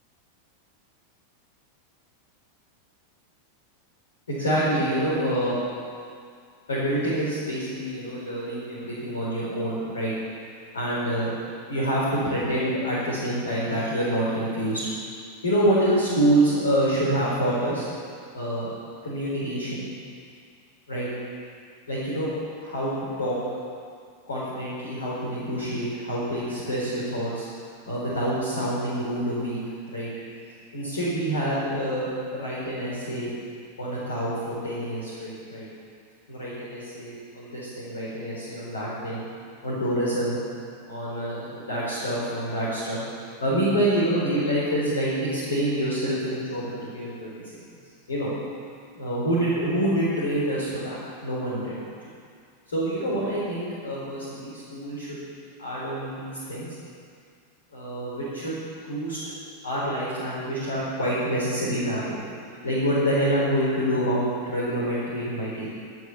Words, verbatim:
Exactly, you know, uh, adulting is basically, you know, learning everything on your own, right? And uh, you have to pretend at the same time that you are not confused. You know what uh, schools uh, should have taught us? Uh, Communication, right? Like, you know, how to talk confidently, how to negotiate, how to express your thoughts uh, without sounding rude or weak, right? Instead, we had uh, write an essay on a cow for ten years straight, right? Write an essay on this thing, write an essay on that thing, on tourism, on uh, that stuff, on that stuff. Uh, meanwhile, you know, real life is like explaining yourself in geometry in thirty seconds. You know, uh, who did who did trained us for that? No one did actually. So you know what I think uh, personally, school should add on these things, uh, which should boost our lives and which are quite necessary in our life. Like what the hell I'm going to do about trigonometry in my day?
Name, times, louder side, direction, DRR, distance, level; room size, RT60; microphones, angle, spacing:
voice 1, 4.3-5.6 6.7-10.1 10.7-11.3 11.7-14.9 15.4-17.9 18.3-18.7 19.0-19.9 20.9-21.1 21.9-23.3 24.3-27.5 27.9-29.6 29.9-33.3 33.8-35.7 36.3-39.3 39.6-40.4 40.9-43.0 43.4-47.5 48.1-48.3 48.9-51.9 52.7-55.2 55.6-56.7 57.7-58.6 58.9-59.2 59.6-62.2 62.6-65.7, right 1 dB, 70° left, -9 dB, 4.4 m, -27 dB
12.0 x 12.0 x 7.1 m, 2.2 s
figure-of-eight pair, 90°, 0 cm